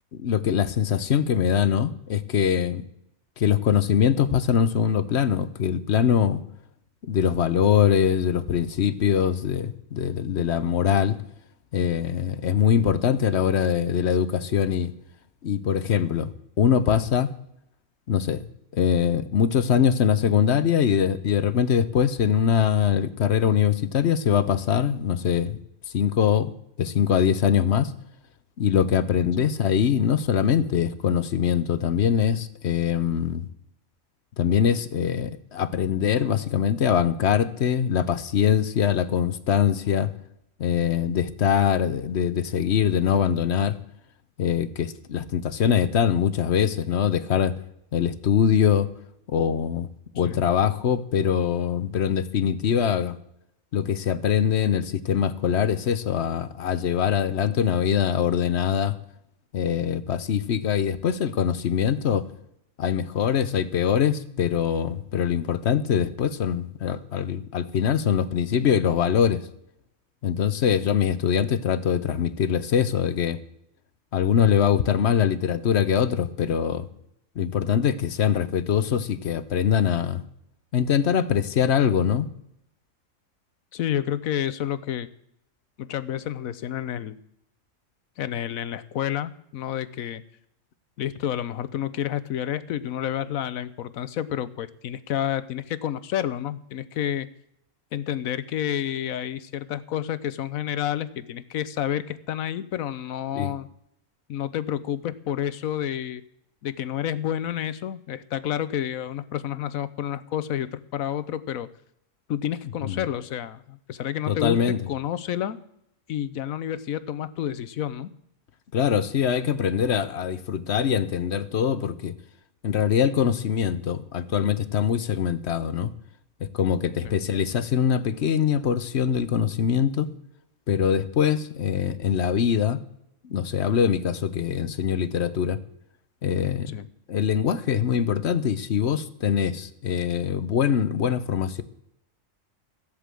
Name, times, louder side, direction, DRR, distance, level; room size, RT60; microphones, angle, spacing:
voice 1, 0.1-2.8 3.4-6.4 7.0-11.2 11.7-14.9 15.4-16.3 16.6-17.3 18.1-18.5 18.7-25.6 25.9-26.5 26.8-27.9 28.6-33.5 34.4-40.1 40.6-43.8 44.4-47.5 47.9-48.9 49.3-49.9 50.1-53.2 53.7-59.0 59.5-62.3 62.8-69.4 70.2-73.4 74.1-76.9 77.4-80.2 80.7-82.3 103.3-103.5 112.8-113.0 114.3-114.8 118.7-122.1 122.6-125.9 126.4-130.1 130.7-132.8 133.2-135.6 136.2-136.7 137.1-141.6, left 8 dB, 60° left, 14 dB, 1.0 m, -23 dB
voice 2, 83.7-85.1 85.8-87.2 88.2-90.2 91.0-97.3 97.9-103.7 104.3-106.2 106.6-111.7 112.3-114.6 114.9-115.6 116.1-118.1 127.0-127.2 136.7-136.9, left 10 dB, 90° left, 15 dB, 1.2 m, -29 dB
15.0 x 8.4 x 7.6 m, 0.78 s
omnidirectional pair, 1.4 m